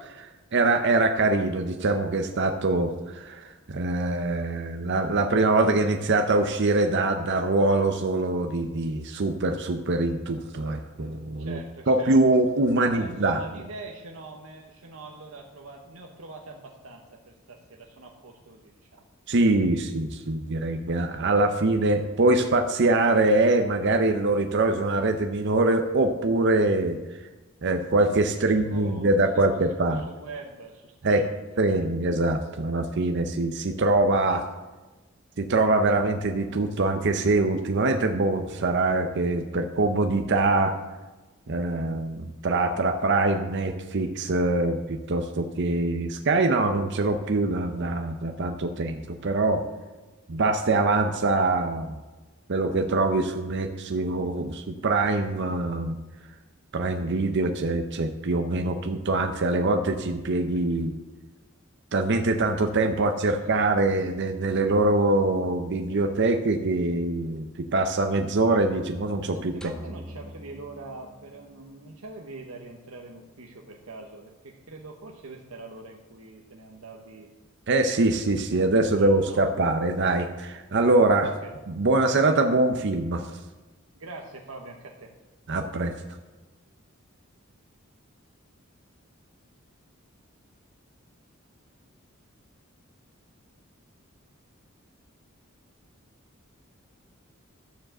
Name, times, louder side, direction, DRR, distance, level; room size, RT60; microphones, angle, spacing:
voice 1, 0.0-11.6 11.9-13.4 19.3-27.2 27.6-30.0 31.0-31.3 31.6-34.4 35.4-40.8 41.5-49.6 50.3-52.0 52.5-56.0 56.7-60.9 61.9-69.5 77.7-81.3 81.7-83.4 85.5-85.9, right 2 dB, 60° right, 6 dB, 0.7 m, -24 dB
voice 2, 11.4-12.2 12.8-19.1 28.5-31.8 63.0-63.7 69.5-77.3 78.9-79.5 81.4-81.5 83.9-85.1, right 3 dB, 85° right, 0 dB, 1.0 m, -43 dB
sound 1, 69.6-71.9, equal, 5° left, 0.9 m, -44 dB
12.5 x 4.8 x 7.6 m, 1.2 s
head